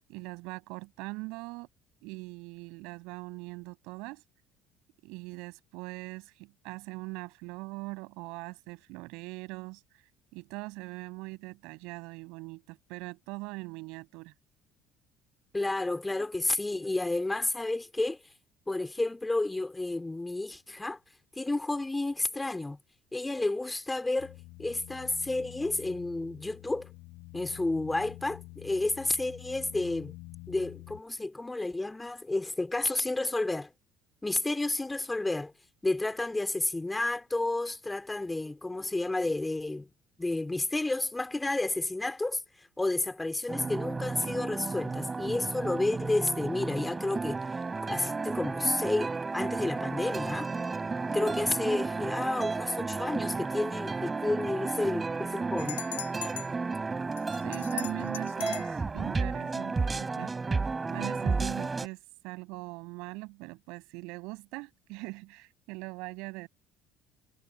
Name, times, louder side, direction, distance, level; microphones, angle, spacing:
voice 1, 0.1-1.7 2.0-4.2 5.0-9.8 10.3-14.3 57.4-60.3 60.9-66.5, right 25 dB, 75° right, 6.6 m, -41 dB
voice 2, 15.5-18.2 18.7-21.0 21.4-22.8 23.1-26.9 27.3-30.1 30.5-33.7 34.2-35.5 35.8-39.9 40.2-50.5 51.1-55.8, left 2 dB, 15° left, 2.6 m, -31 dB
sound 1, 24.2-31.0, left 23 dB, 70° left, 5.3 m, -47 dB
sound 2, 43.5-61.9, right 4 dB, 25° right, 3.7 m, -33 dB
sound 3, 55.6-56.5 57.2-58.7, left 13 dB, 90° left, 1.3 m, -39 dB
hypercardioid pair, 65°, 0 cm